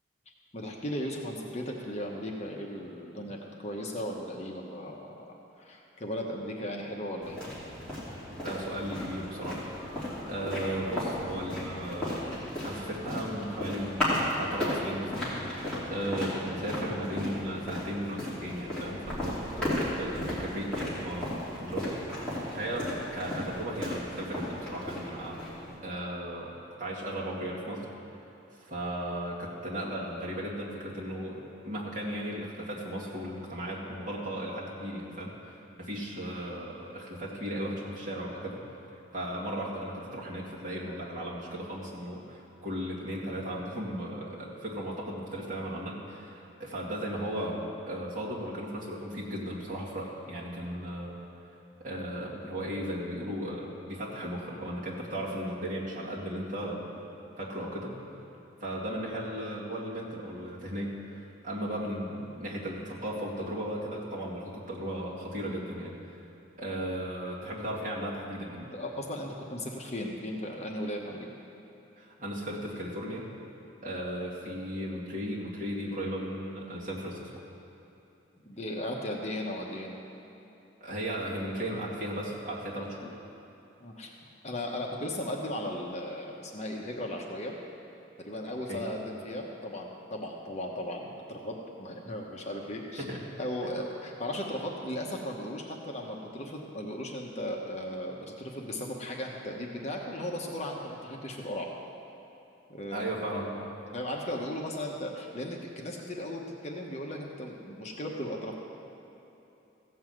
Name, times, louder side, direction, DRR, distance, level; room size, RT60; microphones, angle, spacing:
voice 1, 0.5-7.4 68.7-71.3 78.4-80.0 83.8-84.1 84.4-87.5 88.2-93.0 93.4-101.7 102.7-103.1 103.9-108.5, left 1 dB, 35° left, 0 dB, 1.0 m, -36 dB
sound 1, 7.2-25.8, left 1 dB, 5° left, 3.0 m, -35 dB
voice 2, 8.4-12.2 12.6-14.0 14.4-21.3 21.6-25.4 25.8-26.5 26.8-27.9 28.6-38.6 39.1-51.2 51.8-57.1 57.4-57.9 58.6-65.9 66.6-68.6 72.0-73.3 73.8-77.3 80.8-83.1 88.7-88.8 93.0-93.2 102.9-103.7, equal, 40° right, -5 dB, 2.1 m, -36 dB
15.5 x 5.6 x 7.8 m, 2.9 s
head